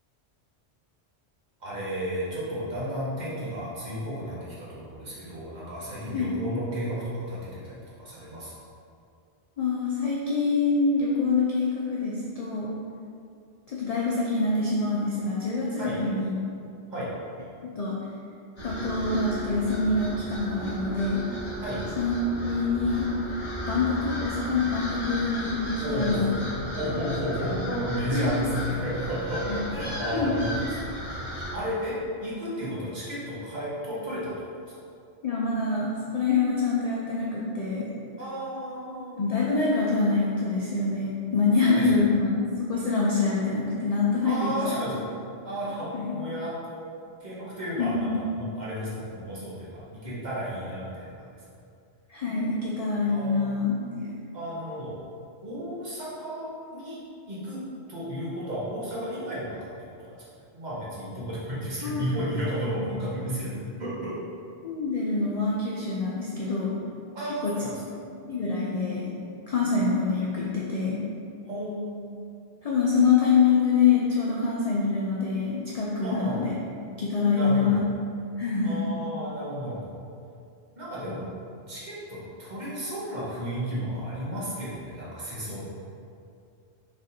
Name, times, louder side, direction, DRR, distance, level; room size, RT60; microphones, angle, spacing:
voice 1, 1.6-8.5 15.8-16.0 16.9-17.1 21.6-21.8 25.8-26.2 26.6-32.0 32.2-34.3 38.2-39.2 41.5-42.0 44.2-45.0 45.4-46.8 47.2-51.6 53.1-53.7 54.3-54.9 55.4-57.6 57.9-60.2 60.5-64.2 67.1-67.7 71.5-72.2 76.0-76.4 77.3-77.8 78.6-79.9 80.8-81.3 81.7-85.6, equal, 45° right, -8 dB, 1.0 m, -33 dB
voice 2, 9.6-12.7 13.7-16.3 17.8-18.0 18.6-21.2 22.0-22.1 22.4-23.1 23.7-26.3 28.1-28.3 29.5-29.6 30.1-30.3 35.2-37.9 39.2-44.8 45.9-46.1 47.8-48.0 52.1-54.0 61.8-62.1 62.6-62.9 64.6-66.8 67.4-67.5 67.8-67.9 68.3-69.0 69.5-71.0 72.6-76.5 77.0-77.8 78.4-78.8, left 4 dB, 55° left, -5 dB, 0.4 m, -25 dB
sound 1, 18.6-31.6, equal, 20° left, 1.2 m, -35 dB
4.0 x 3.3 x 2.7 m, 2.4 s
omnidirectional pair, 1.1 m